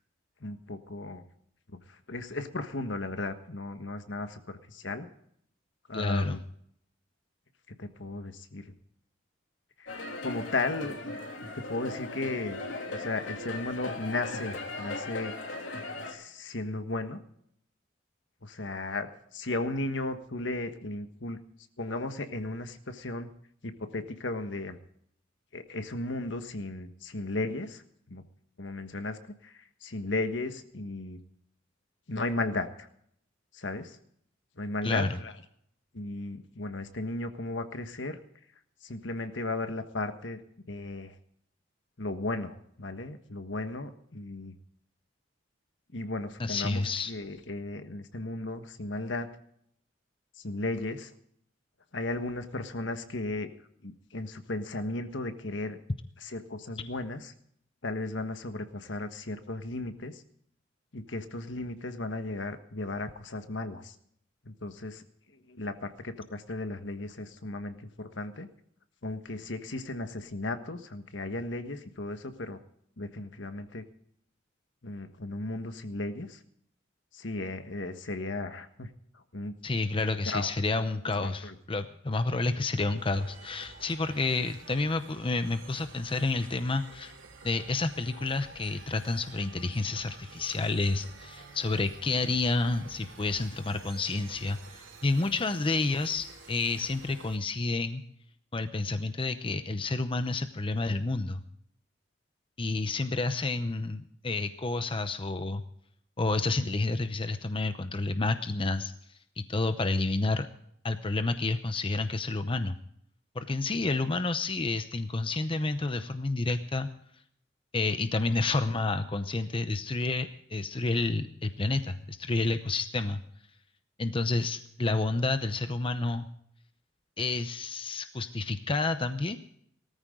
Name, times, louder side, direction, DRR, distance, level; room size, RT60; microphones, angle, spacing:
voice 1, 0.4-1.2 1.7-5.1 5.9-6.4 7.8-8.7 9.8-9.9 10.2-11.0 11.6-12.6 12.9-15.3 16.1-17.2 18.4-21.4 21.8-23.3 23.6-24.8 25.5-27.8 28.1-28.2 28.6-31.2 32.1-32.9 33.5-34.0 34.6-35.3 35.9-38.2 38.8-40.4 40.7-41.1 42.0-44.5 45.9-49.3 50.4-51.1 51.9-53.5 53.8-55.8 56.2-57.3 57.8-60.2 60.9-63.9 64.4-65.0 65.5-68.5 69.0-72.6 73.0-73.8 74.8-76.4 77.1-79.5 80.3-80.9 81.2-81.6 82.6-82.7, left 2 dB, 70° left, 8 dB, 1.4 m, -35 dB
voice 2, 5.9-6.4 34.8-35.1 46.4-47.1 79.6-87.1 87.4-98.0 98.5-101.4 102.6-105.6 106.2-108.9 109.4-110.5 110.8-112.8 113.3-116.9 117.7-123.2 124.0-126.3 127.2-129.4, left 3 dB, 30° left, 9 dB, 0.7 m, -30 dB
sound 1, 9.9-16.1, left 2 dB, 85° left, 3.0 m, -38 dB
sound 2, 83.0-97.4, right 3 dB, 90° right, 3.7 m, -50 dB
18.5 x 14.0 x 3.8 m, 0.68 s
head